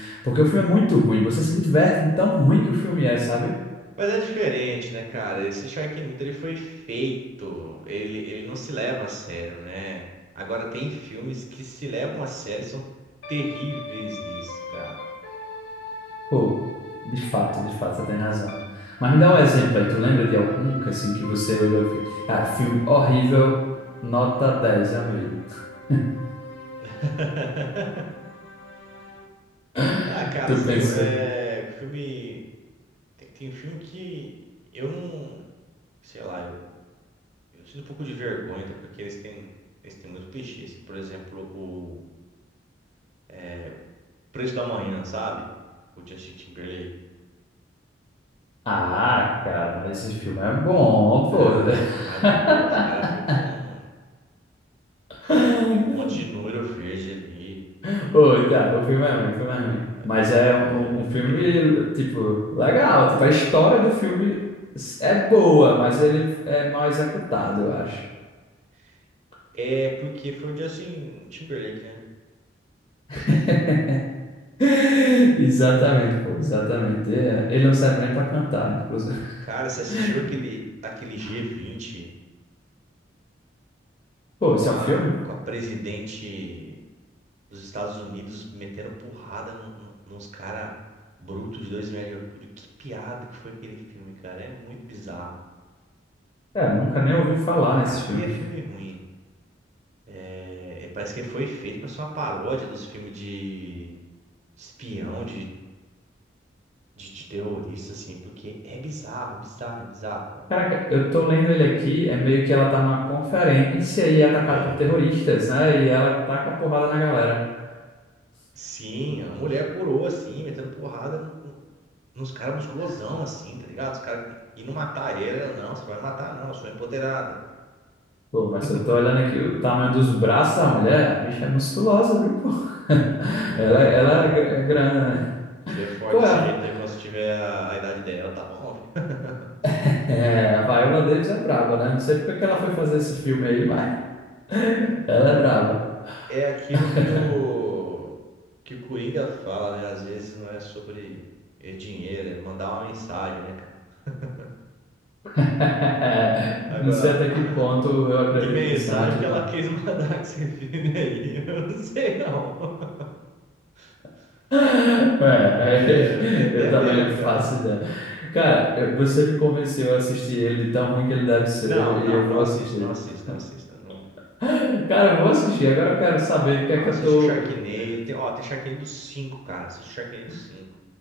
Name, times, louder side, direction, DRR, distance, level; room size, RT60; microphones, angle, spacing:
voice 1, 0.0-3.5 16.3-16.5 17.0-23.6 24.0-25.6 25.9-26.1 29.7-31.1 48.7-52.9 53.3-53.4 55.2-56.2 57.8-64.4 64.8-68.0 73.1-74.0 74.6-79.5 79.9-80.1 84.4-85.1 96.5-98.3 110.5-117.4 128.3-135.2 135.7-135.8 136.1-136.4 139.6-143.9 144.5-145.8 146.1-146.3 146.7-147.3 155.2-159.2 164.5-172.5 172.7-172.9 174.4-177.4, left 1 dB, 30° left, -3 dB, 0.5 m, -20 dB
voice 2, 4.0-10.0 10.4-12.8 13.3-15.0 26.8-28.0 30.1-32.4 33.3-34.3 34.7-35.4 36.0-36.6 37.5-38.6 39.0-39.5 39.8-42.0 43.3-43.8 44.3-45.4 46.0-46.9 51.3-53.8 55.4-57.6 59.9-61.5 69.5-72.0 73.1-73.6 79.4-82.1 84.6-86.8 87.5-90.7 91.2-92.2 92.6-95.3 97.8-99.0 100.1-104.0 104.6-105.5 107.0-110.5 114.4-115.0 118.5-121.5 122.2-124.2 124.6-127.4 133.5-134.7 135.7-139.3 146.3-148.1 148.7-151.2 151.6-153.5 156.7-157.6 158.4-162.7 163.8-164.3 165.7-167.4 171.6-174.0 176.7-180.7, right 2 dB, 40° right, 1 dB, 0.6 m, -31 dB
sound 1, 13.2-18.7 19.0-29.2, left 2 dB, 65° left, 0.7 m, -38 dB
3.4 x 3.0 x 4.0 m, 1.3 s
head